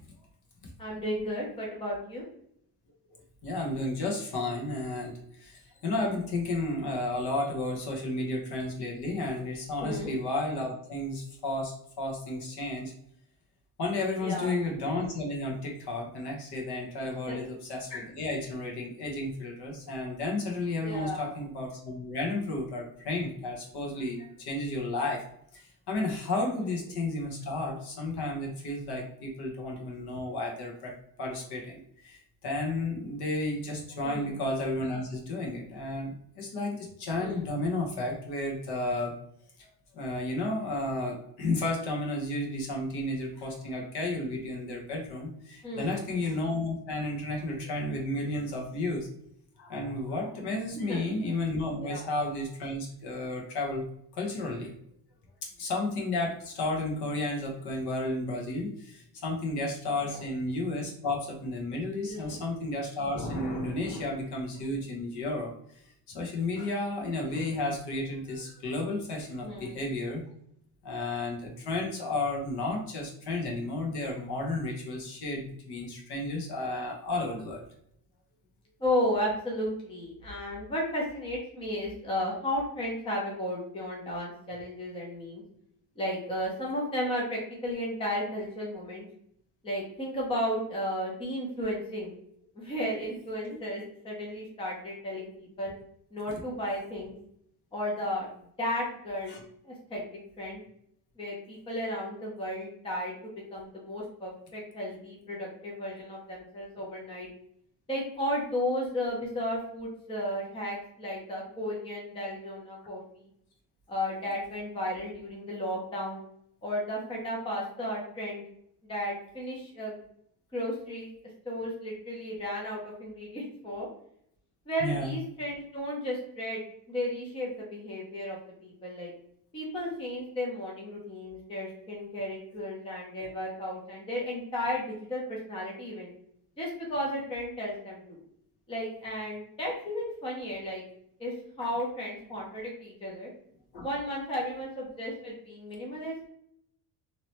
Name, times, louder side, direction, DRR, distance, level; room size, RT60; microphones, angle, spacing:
voice 1, 0.8-2.2 9.8-10.1 14.2-14.5 17.3-17.4 20.8-21.3 34.0-34.3 37.2-37.4 45.6-46.1 50.9-51.0 51.8-52.1 60.0-60.2 62.0-62.4 63.7-63.8 69.4-69.8 78.8-85.4 86.0-89.0 89.6-92.1 92.6-95.7 96.1-97.1 97.7-98.3 98.6-99.4 99.6-100.0 100.4-100.6 101.2-107.3 107.9-113.3 113.9-116.2 116.6-118.4 118.9-120.0 120.5-121.1 121.4-123.9 124.7-126.6 126.9-129.1 129.5-136.1 136.6-138.2 138.7-140.8 141.2-143.3 143.8-146.3, equal, 15° left, -3 dB, 0.6 m, -34 dB
voice 2, 3.4-12.9 13.8-25.2 25.5-39.1 39.6-49.1 49.6-53.9 54.1-54.7 55.4-65.5 66.1-70.2 70.8-77.6 99.3-99.4 124.8-125.1 143.7-143.9, left 2 dB, 60° left, 0 dB, 1.1 m, -32 dB
3.1 x 2.9 x 2.8 m, 0.71 s
cardioid pair, 175°, 43 cm